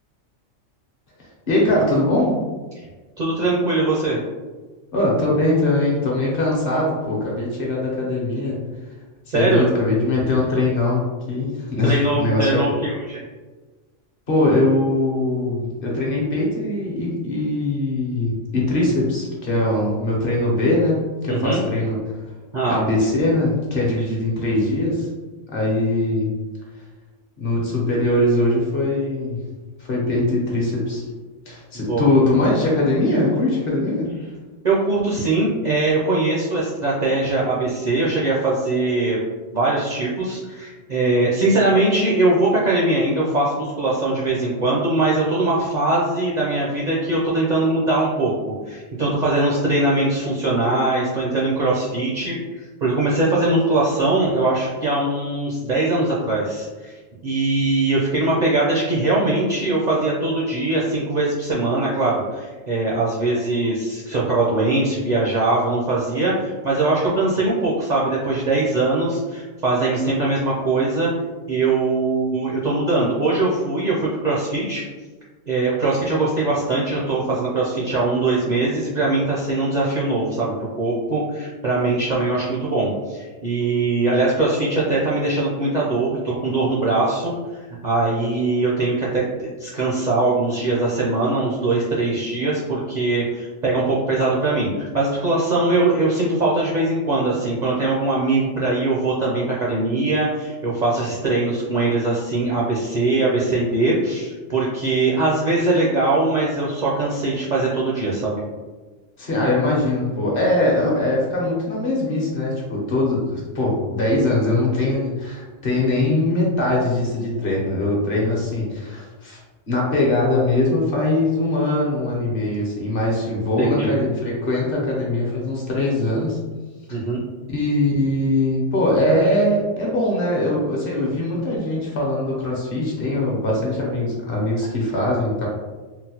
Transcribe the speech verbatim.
E aí, cara, tudo bom? Tudo tranquilo, e você? Ô, tô bem também, tô meio cansado, pô. Acabei de chegar da academia. Você é doido, Sério? acabei de meter um treinão aqui. O Treinou, negócio é. treinou o que hoje? Pô, eu. Eu treinei peito e, e, e, e tríceps, que é o meu treino B, né? Que eu faço Uhum. treino Ah, A B C, né? Que é dividido em três dias. Aí no de superiores hoje foi, foi peito e tríceps. Cê- boa. Tu, tu manja de academia? Curte academia? Eu curto sim, é, eu conheço a estratégia A B C, eu cheguei a fazer vários tipos. É, sinceramente, eu vou para academia ainda, eu faço musculação de vez em quando, mas eu tô numa fase da minha vida que eu tô tentando mudar um pouco. Então, eu tô fazendo uns treinamentos funcionais, tô entrando em CrossFit, porque eu comecei a fazer musculação, eu acho que há uns dez anos atrás. E eu fiquei numa pegada de que realmente eu fazia todo dia, cinco vezes por semana, claro. É, às vezes, se eu ficava doente, se viajava, eu não fazia, mas eu acho que eu cansei um pouco, sabe? Depois de dez anos fazendo sempre a mesma coisa, eu eu tô mudando. Hoje eu fui, eu fui pro CrossFit. É, o CrossFit eu gostei bastante, eu tô fazendo CrossFit há um, dois meses, e pra mim tá sendo um desafio novo, sabe? Pro corpo, pra mente também eu acho muito bom. E, aliás, CrossFit até tá me deixando com muita dor, tô com dor no braço, aí eu tenho que até descansar alguns dias da semana, uns dois, três dias, porque pega um pouco pesado pra mim. Mas musculação eu, eu sinto falta de vez em quando, assim, quando eu tenho algum amigo pra ir, eu vou também pra academia, eu faço esses treinos com eles assim, A B C, A B C D, porque às vezes é legal, mas eu só cansei de fazer todo dia, sabe? Sim, ah, eu imagino, pô. É, é ficar muito na mesmice, né? Tipo, todo, pô, dez anos, eu não tenho, tenho nem metade disso de treino. Eu treino assim, f- na pegada mesmo faz um ano, um ano e meio, assim, mas assim, vou na Entendi. academia, frequento a academia faz uns três anos. Uhum. E, pô, é, é bom, né? Eu, eu, sei, eu vi muita gente falando do CrossFit, tenho bastante amigos, amigos que fazem, tá?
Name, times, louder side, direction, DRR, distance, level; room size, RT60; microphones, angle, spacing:
voice 1, 1.2-2.4 4.9-8.6 9.3-12.6 14.3-22.0 22.7-25.1 25.5-26.3 27.4-29.4 29.8-31.1 31.5-34.1 109.2-119.4 119.7-126.4 126.9-127.0 127.5-135.5, left 2 dB, 55° left, -3 dB, 0.9 m, -21 dB
voice 2, 3.2-4.2 9.3-9.6 11.8-13.2 21.3-21.6 22.5-23.1 31.9-32.1 34.6-39.2 39.5-56.9 57.2-71.1 71.5-74.8 75.5-108.4 123.6-124.0 126.9-127.2, right 2 dB, 55° right, -5 dB, 0.5 m, -21 dB
3.8 x 2.0 x 2.8 m, 1.3 s
omnidirectional pair, 1.3 m